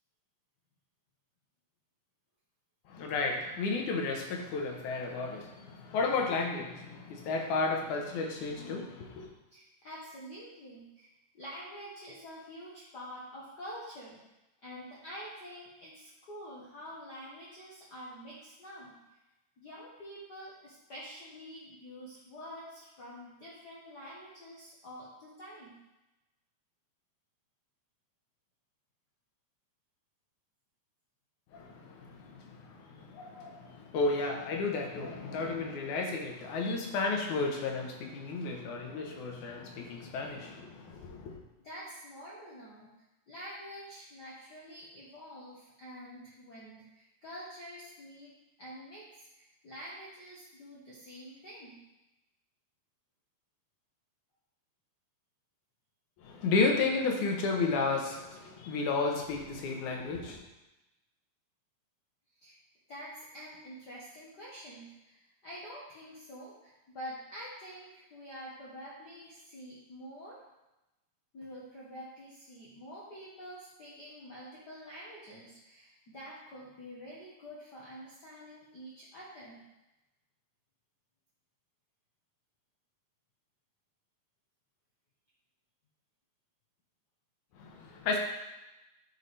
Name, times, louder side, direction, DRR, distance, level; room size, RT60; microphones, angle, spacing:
voice 1, 2.9-9.3 31.5-41.4 56.2-60.4 87.6-88.2, left 3 dB, 85° left, 1 dB, 2.4 m, -33 dB
voice 2, 9.5-14.2 14.6-19.0 19.6-25.8 41.6-42.9 43.3-51.8 62.4-62.6 62.9-70.4 71.3-79.6, equal, 65° left, -6 dB, 1.0 m, -47 dB
9.6 x 3.3 x 4.1 m, 0.98 s
omnidirectional pair, 3.3 m